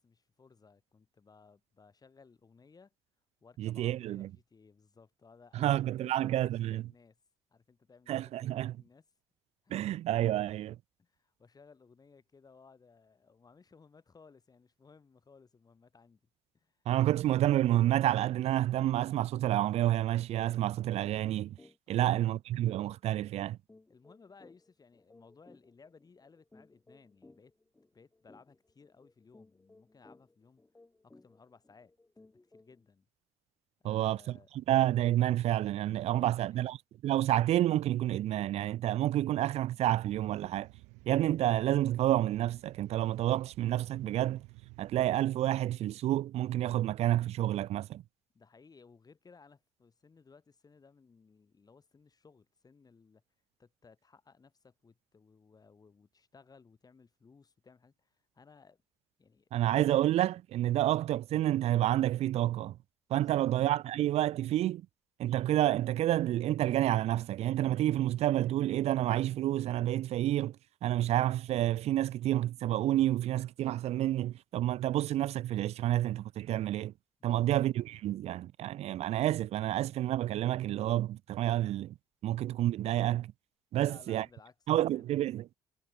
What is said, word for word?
مش في فورزا، كنت ب... بشغل اغنيه جي واركب تي ايه عربيه ولا جي تي ايه بالظبط، واقعد اه اقلد كنت بعمل كده وش زمان. الناس. عارف انت تعمل نفسك بتقلد الناس. ايوه ايوه. واشغل اغنيه كده واقعد أ- وما اعملش مهمات خالص، يعني مش مهم خالص المهمات عندي. انا ما كنتش مهتم بالمهمات على قد ان انا اهتم اسمع صوت العربيه وهي ماشيه، اسمع صوت الاغاني. لا اه الموضوع كان بيبقى مختلف يعني. المهم بقى يا يوسف، يعني موضوع اللعبه دي قلبت معايا بادمان، يعني بقيت بقيت بلعبها كتير قوي في اليوم، يعني ممكن العبها في اليوم اكتر من اربع ساعات، ده كتير جدا. هو بصراحه اه ده ده ادمان فعلا يعني. اربع ساعات ده لو لو ساعتين ممكن يكون ادمان يعني. انت ممكن يكون اخرك ساعه في اليوم ولا حاجه. يا ابني انت لازم تطور من نفسك. انت لو ما طورتش من نفسك بجد هتلاقي الف واحد في السوق ممكن ياخد مكانك في شغلك مثلا. ده حقيقي. وغير كده انا في السن دلوقتي، السن ده من اللي هو سن الشغل، سن ال... تت- تحقق نفسك وت... و... و... وتشتغل وتعمل فلوس وتعمل حاجات. انا يعني انا عايز اقول لك ان ده اكتر سن انت هيبقى عندك فيه طاقة. فانت لو بالظبط. ضيعت اي وقت فيه انت كده انت كده ال- انت الجاني على نفسك يعني. انت لما تيجي في المستقبل تقول ايه ده، انا معيش فلوس، انا بقيت فقير، انا مش عارف، آه، في ناس كتير سبقوني وفي ناس كتير احسن مني. طب ما انت بص لنفسك في العشرينات انت كنت بتعمل ايه؟ انت مقضيها فيديو جيمز يعني. يعني انا اسف انا اسف ان انا بكلمك اللي هو بالطريقة اللي ممكن تكون بتضايقك، لا بس لا يعني بالعكس، حاول انا تنتبه.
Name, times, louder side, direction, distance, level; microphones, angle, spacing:
voice 1, 0.0-2.9 3.4-5.7 6.0-7.2 7.5-9.0 9.6-9.9 10.2-10.5 11.0-16.2 16.5-16.9 21.9-22.2 23.9-27.5 27.9-30.6 31.0-31.9 32.2-33.1 33.8-34.5 36.2-36.7 48.3-53.2 53.6-58.8 59.2-59.5 60.6-60.9 63.1-63.5 77.2-77.6 83.7-85.2, left 5 dB, 35° left, 5.5 m, -60 dB
voice 2, 3.6-4.3 5.5-6.8 8.1-8.7 9.7-10.8 16.9-21.6 21.9-23.6 33.8-34.3 34.7-36.8 37.0-40.7 41.1-44.4 44.8-48.0 59.5-62.8 63.1-64.8 65.2-70.6 70.8-76.9 77.2-81.9 82.2-83.3 83.7-84.2 84.7-85.5, right 13 dB, 65° right, 0.5 m, -29 dB
sound 1, 21.6-21.8 22.1-22.3 22.6-32.9, left 2 dB, 15° left, 2.3 m, -61 dB
sound 2, 39.8-45.1, right 25 dB, 85° right, 3.4 m, -54 dB
supercardioid pair, 70°, 12 cm